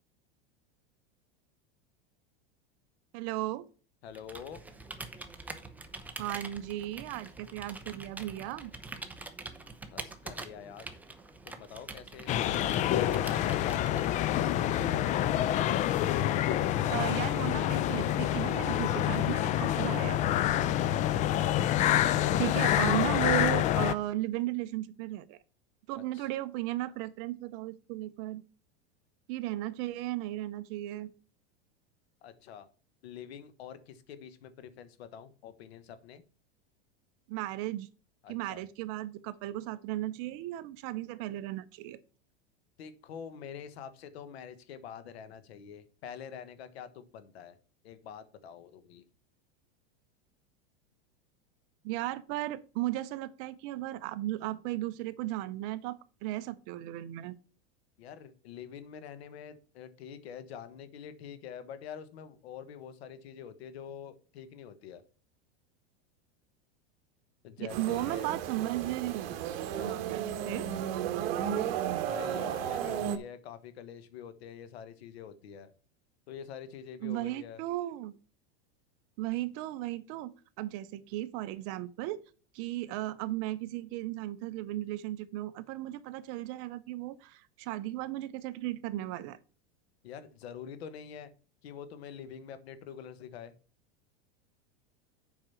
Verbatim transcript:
Hello. Hello. हाँ जी, आज कैसे याद कर लिया भैया? बस कर लिया याद। बताओ कैसे याद कर लिया। अ, यार वो ना मैं सोच रही थी ना, मैंने सुना है ना कि जो है ठीक है, और ना वो लिव इन रिलेशनशिप में रह रहा है। तो अपने अच्छा। थोड़े ओपिनियन और प्रेफरेंस बताओ इसको लेकर कि रहना चाहिए या नहीं रहना चाहिए। अच्छा, लिविंग और किसके बीच में प्रेफरेंस बताऊं ओपिनियंस अपने। मैरिज, कि अच्छा। मैरिज के बाद कपल को साथ रहना चाहिए या शादी से पहले रहना चाहिए। देखो मेरे हिसाब से तो मैरिज के बाद रहना चाहिए, पहले रहने का क्या तुक बनता है। एक बात बताओ तुम ही। यार पर मुझे ऐसा लगता है कि अगर आप आपको एक दूसरे को जानना है तो आप रह सकते हो लिव इन में। यार लिव इन में रहने में अ, ठीक है, जानने के लिए ठीक है, बट यार उसमें और भी बहुत सारी चीजें होती है जो ठीक नहीं होती है। ये जैसे वो मैं बात समझ रही हूँ, अ, जैसे भाई लड़ाई होती है, काफी कलेश भी होते हैं, ये सारी चीजें होती है। तो ये सारी चीजें भी हो गई वही है। तो वही तो वही तो अब जैसे कि फॉर एग्जाम्पल कि अ, अब मैं किसी के इंसान के साथ लिव इन रिलेशनशिप में हूँ, और पर मुझे पता चल जाएगा कि वो शादी के बाद मुझे कैसे ट्रीट करने वाला है। यार जरूरी तो नहीं है कि वो तुम्हें लिविंग में अपने ट्रू कलर्स दिखाए।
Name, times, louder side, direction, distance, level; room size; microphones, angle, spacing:
voice 1, 3.1-3.7 6.2-8.7 16.9-20.2 22.4-25.4 25.9-28.4 29.3-31.1 37.3-37.9 38.3-42.0 51.8-57.4 67.6-69.4 69.8-70.7 77.0-78.1 79.2-82.2 82.5-89.4, right 15 dB, 50° right, 0.7 m, -35 dB
voice 2, 4.0-4.6 9.9-10.9 11.4-14.0 26.1-26.3 32.2-32.7 33.0-36.2 38.2-38.6 42.8-47.6 47.8-49.0 58.0-65.0 67.4-68.4 69.7-70.0 72.1-75.7 76.3-77.6 90.0-91.3 91.6-93.5, left 8 dB, 80° left, 1.4 m, -46 dB
Computer keyboard, 4.1-14.4, right 2 dB, 5° right, 0.7 m, -45 dB
sound 1, 12.3-23.9, left 12 dB, 25° left, 0.3 m, -27 dB
sound 2, 67.7-73.2, right 9 dB, 65° right, 1.2 m, -34 dB
7.4 x 5.0 x 5.7 m
supercardioid pair, 140°, 31 cm